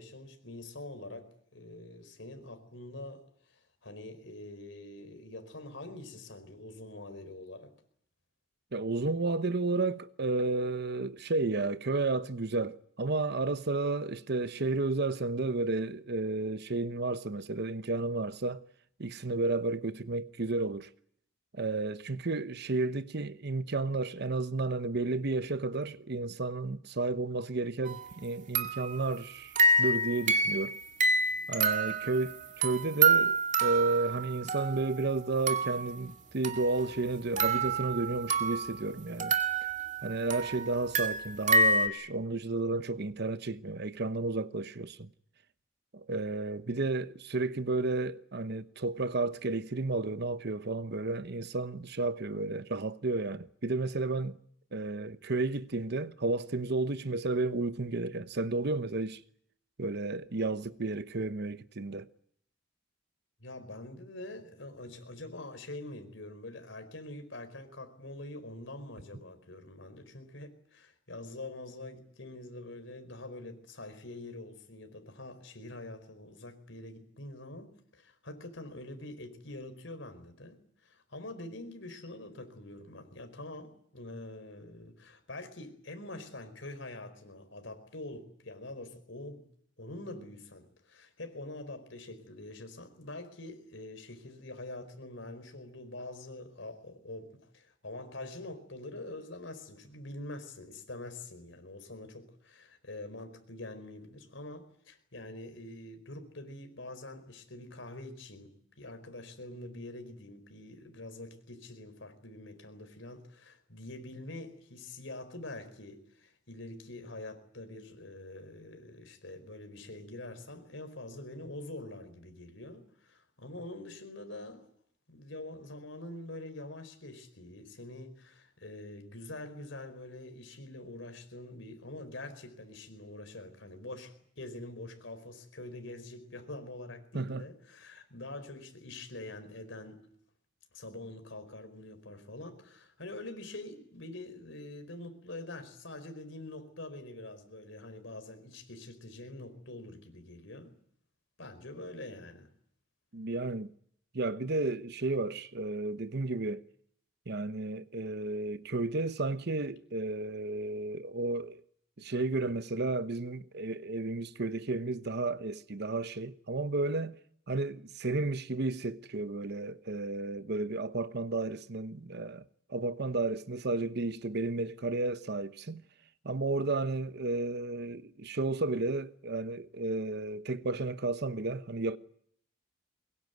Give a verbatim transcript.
yaşamış bir insan olarak e, senin aklında hani e, yatan hangisi sence uzun vadeli olarak? Ya uzun vadeli olarak eee, şey ya köy hayatı güzel. Ama ara sıra işte şehri özlersen de böyle eee, şeyin varsa mesela imkanın varsa ikisini beraber götürmek güzel olur. Eee, çünkü şehirdeki imkanlar en azından hani belli bir yaşa kadar insanın sahip olması gereken i- imkanlardır diye düşünüyorum. Ee, köy köyde de e, hani insan böyle biraz daha kendi doğal şeyine, dö- habitatına dönüyormuş gibi hissediyorum yani. Hani her şey daha sakin, daha yavaş. Onun dışında da çok internet çekmiyor. Ekrandan uzaklaşıyorsun. Ee, bir de sürekli böyle hani toprak artık elektriği mi alıyor, ne yapıyor falan böyle. İnsan şey yapıyor böyle, rahatlıyor yani. Bir de mesela ben e, köye gittiğimde havası temiz olduğu için mesela benim uykum gelir yani. Sende oluyor mu mesela hiç böyle yazlık bir yere köye möye gittiğinde? Ya bende de e, ac- acaba şey mi diyorum, böyle erken uyuyup erken kalkma olayı ondan mı acaba diyorum ben de. Çünkü hep yazlığa mazlığa gittiğimizde böyle daha böyle sayfiye yeri olsun ya da daha şehir hayatına uzak bir yere gittiğin zaman hakikaten öyle bir etki yaratıyor bende de. Ama dediğin gibi şuna da takılıyorum ben. Ya tamam, e, belki en baştan köy hayatına adapte olup, ya daha doğrusu o onunla büyüsen, hep ona adapte şekilde yaşasan belki e, şehir hayatının vermiş olduğu bazı a- o, o avantajlı noktaları özlemezsin. Çünkü bilmezsin, istemezsin yani. O sana çok e, mantıklı gelmeyebilir. Ama yani e, durup da bir bazen işte bir kahve içeyim, bir arkadaşlarımla bir yere gideyim, bir biraz vakit geçireyim farklı bir mekanda filan diyebilme hissiyatı belki ileriki hayatta bir e, işte böyle bir şeye girersem en fazla beni o zorlar gibi geliyor. Ama onun dışında da yava- zamanın böyle yavaş geçtiği, seni e, güzel güzel böyle işiyle uğraştığın bir, ama gerçekten işinle uğraşarak, hani boş gezenin boş kafası köyde gezecek bir adam olarak değil de daha çok işte işleyen, eden, sabah onu kalkar bunu yapar falan. Hani öyle bir şey beni e, de mutlu eder. Sadece dediğim nokta beni biraz böyle hani bazen iç geçirteceğim nokta olur gibi geliyor. Bence böyle yani. Yani ya bir de şey var, e, dediğim gibi yani e, köyde sanki e, o şeye göre mesela bizim ev- evimiz, köydeki evimiz daha eski, daha şey ama böyle hani seninmiş gibi hissettiriyor böyle. E, böyle bir apartman dairesinden e, apartman dairesinde sadece bir işte belin metrekareye sahipsin. Ama orada hani e, şey olsa bile yani e, tek başına kalsan bile hani yap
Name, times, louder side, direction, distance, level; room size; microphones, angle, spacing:
voice 1, 0.0-7.7 63.4-89.4 89.8-124.7 125.1-140.0 140.7-150.7 151.4-152.5, left 2 dB, 70° left, 4.8 m, -45 dB
voice 2, 8.7-18.6 19.0-20.9 21.5-30.8 31.5-39.3 40.0-45.1 45.9-54.4 54.7-59.2 59.8-62.1 137.1-137.4 153.1-153.7 154.1-156.6 157.3-161.6 162.0-167.2 167.5-172.4 172.7-175.8 176.2-182.0, right 3 dB, 60° right, 1.0 m, -32 dB
sound 1, 27.9-28.1 28.5-35.1 35.5-35.9 36.4-38.8 39.2-41.9, right 3 dB, 40° right, 2.2 m, -28 dB
23.0 x 21.5 x 9.4 m
head